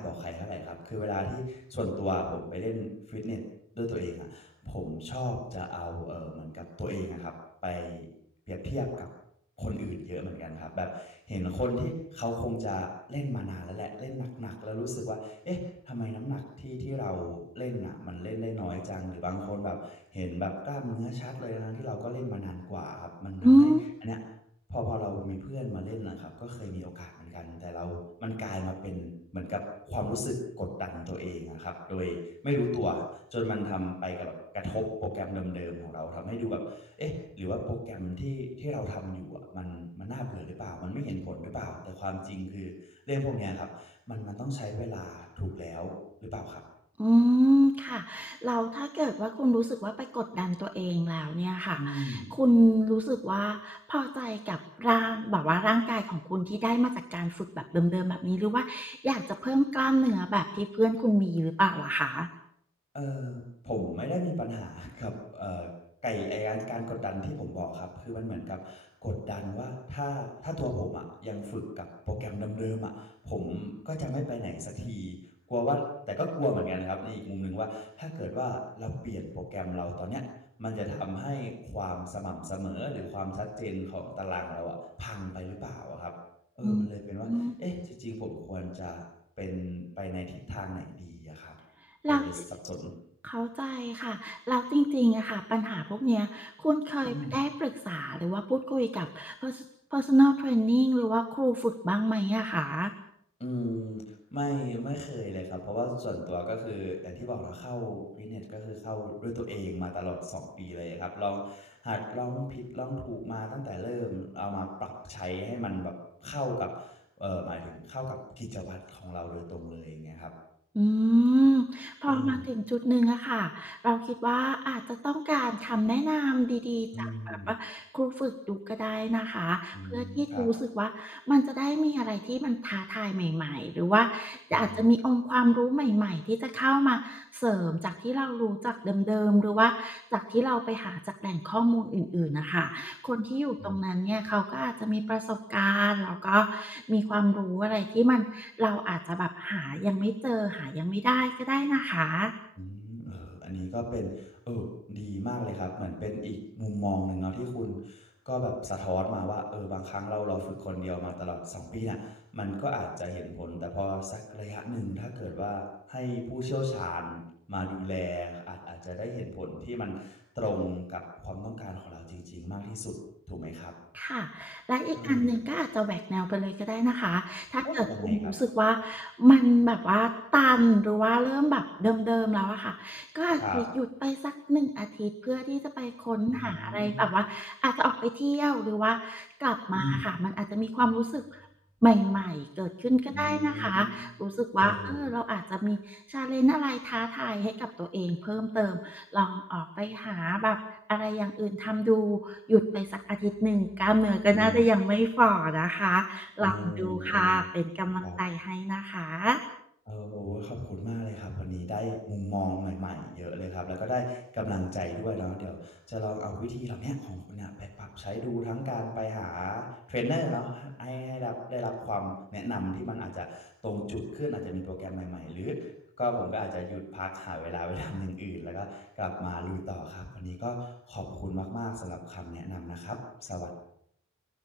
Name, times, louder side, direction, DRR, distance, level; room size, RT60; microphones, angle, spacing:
voice 1, 0.0-3.4 3.7-7.3 7.6-8.1 8.5-9.1 9.6-23.7 24.0-24.2 24.7-45.9 46.2-46.6 51.8-52.3 62.9-65.7 66.0-80.2 80.6-86.1 86.6-87.3 87.6-89.0 89.4-91.5 92.1-92.3 92.6-92.9 97.1-97.4 103.4-115.9 116.2-120.3 122.1-122.4 126.9-127.5 129.7-130.5 134.5-134.7 143.6-143.8 152.6-167.2 167.5-172.9 173.3-173.7 175.0-175.3 177.6-178.3 183.4-183.6 186.3-187.0 189.8-190.0 193.1-194.0 194.6-195.0 204.4-204.7 206.4-207.4 208.0-208.2 209.9-233.6, left 1 dB, 30° left, 3 dB, 7.7 m, -35 dB
voice 2, 23.4-23.8 47.0-62.3 86.6-86.9 87.3-87.5 92.0-92.4 93.2-99.6 99.9-102.9 120.7-152.3 173.9-191.5 191.8-209.4, equal, 10° right, 6 dB, 1.3 m, -27 dB
24.0 x 22.0 x 7.2 m, 0.67 s
head